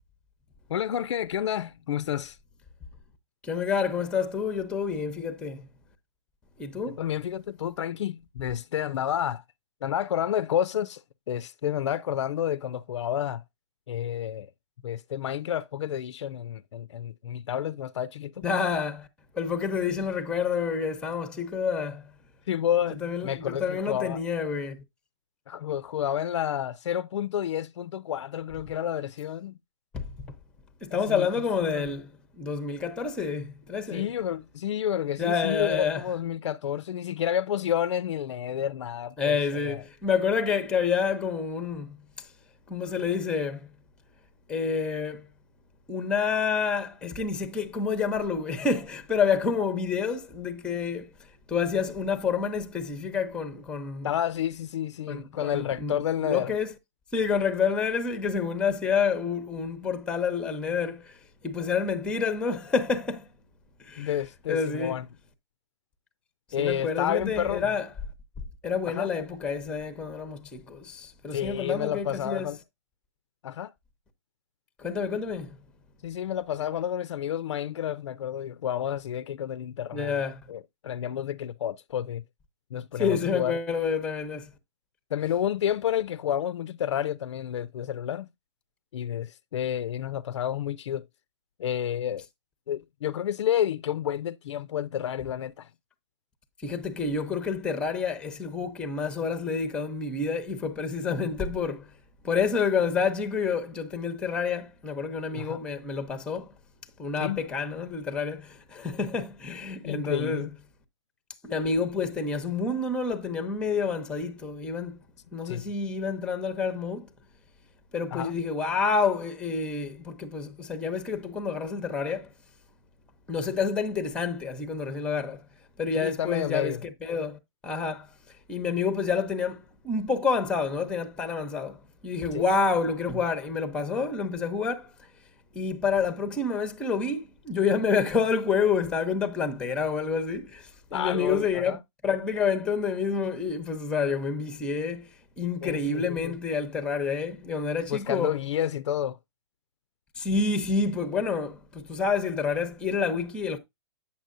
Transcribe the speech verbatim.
Hola Jorge, ¿qué onda? ¿Cómo estás? ¿Qué onda, Edgar? ¿Cómo estás tú? Yo todo bien, fíjate. ¿Y Yo tú? también, fíjate, todo tranqui. De Este, andaba, me andaba acordando de cosas. Este, me andaba acordando de cuando jugaba eh, de este Minecraft Pocket Edition en, en, en mi tablet cuando estaba chiquito. Ah, el Pocket Edition lo recuerdo, güey, que estábamos chicos. ah, Sí, Yo bueno, me también, yo acuerdo que también lo jugaba, tenía, güey. ju- jugaba en la cero punto diez punto cuatro, creo que era la versión. Estamos Así, hablando como del dos mil catorce, sí, trece. yo creo, sí, yo creo que Ya, sí, sí, ya, ya, era como dos ya. mil catorce. Ni siquiera había pociones, ni el Nether, nada, pues, Eh, o sea. sí. Me acuerdo que, que había como un, ¿cómo se le dice? Eh, una... Es que ni sé qué, cómo llamarlo, güey. Pero había como videos de que tú hacías una forma en específica con, con, Ah, sí, sí, sí, sí, con, con el rector con del Nether. bloques. Sí, con rector Nether y que según hacía un, un portal al, al Nether. Y pues eran mentiras, ¿no? De este Pero sí, Simón. sí me Eh, acuerdo, Estaba bien, fíjate, perro. era, era buena la Ajá. época esa, eh, cuando éramos chicos. Pero sigue Sí, me contando, la ¿qué, qué pasaba jugando. hacías? Ajá. Cuéntame, cuéntame. Sí, sí, me la pasaba jugando con mis amigos Minecraft, me acuerdo. Y jugábamos así de que con el internet. Ya. eh, prendíamos de que el hotspot y nos Sí, poníamos a sí me jugar. acuerdo yo también de eso. También hubo un tiempo en el que jugábamos mucho Terrario también de, de celular. Y, de este, y nos la pasábamos muy chido. Eh, eh, yo creo que sí le dediqué un buen de tiempo al Terrario, la neta. Fíjate que yo creo que el Terraria es el juego que más horas le he dedicado en mi vida y fue precisamente por, por eso, que cuando estaba chico yo, yo tenía el Terraria, me acuerdo que un amigo Ajá. me, me lo pasó, por una Sí, A P K, ¿no? Del Terraria. Entonces, increíble. mi amigo pues tenía su mundo, ¿no? Lo tenía medio avanzadito, iban, no sé Sí. si iba entrando al hard mode, pero pues yo Ajá. dije, wow, porque pues, o sea, ya ves que tú cuando agarras el Terraria no se te hace tan interesante así cuando recién lo agarras. Pero ya Sí, está después medio ya ves medio. qué pedo. Ajá. Y mi amigo pues ya lo tenía un poco avanzado, no lo tenía tan avanzado. Y dije, Sí. wow, lo quiero jugar. Y me lo pasó, lo empecé a jugar. Y para la próxima vez que lo vi, yo ya me había acabado el juego, estaba con la plantera o algo así. Y mi Ah, amigo LOL. seguía Ajá. prácticamente donde mismo. Y pues, o sea, yo me envicié Sí, sí, sí, sí. increíblemente al Terraria, ¿eh? De cuando era Buscando chico, guías y todo. sí, sí, pues bueno, pues tú sabes, el Terraria es ir a la wiki, el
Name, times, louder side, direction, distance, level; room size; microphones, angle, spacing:
voice 1, 0.7-2.4 6.9-9.4 9.8-11.0 11.3-13.4 13.9-14.5 14.8-18.5 22.5-24.2 25.5-29.5 30.9-31.3 31.7-31.9 33.9-39.8 54.0-56.5 64.0-65.1 66.5-67.6 68.9-69.1 71.3-72.6 73.4-73.7 76.0-80.2 80.5-82.2 82.7-83.6 85.1-88.3 88.9-91.0 91.6-92.2 92.7-95.7 105.3-105.6 107.2-107.4 109.8-110.5 115.5-115.6 118.1-118.4 126.0-126.8 132.3-132.5 140.9-141.8 145.6-146.3 147.9-149.2, left 10 dB, 80° left, 0.5 m, -30 dB
voice 2, 3.4-5.7 6.6-7.0 18.4-19.1 19.3-22.1 23.0-24.8 29.9-30.3 30.8-34.1 35.2-36.0 39.2-42.3 42.7-43.7 44.5-45.3 45.9-51.1 51.5-54.1 55.1-56.7 57.1-61.2 61.4-63.3 63.8-64.1 64.5-64.9 66.6-67.9 68.6-72.5 74.8-75.5 79.9-80.4 83.0-84.5 96.6-101.9 102.2-106.5 107.0-110.5 111.4-115.0 115.3-117.1 117.9-122.3 123.3-125.4 125.8-128.1 128.5-131.8 132.0-134.9 135.5-141.8 142.0-148.3 150.2-153.6, left 5 dB, 5° left, 0.7 m, -28 dB
9.2 x 7.0 x 2.5 m
hypercardioid pair, 170°, 15 cm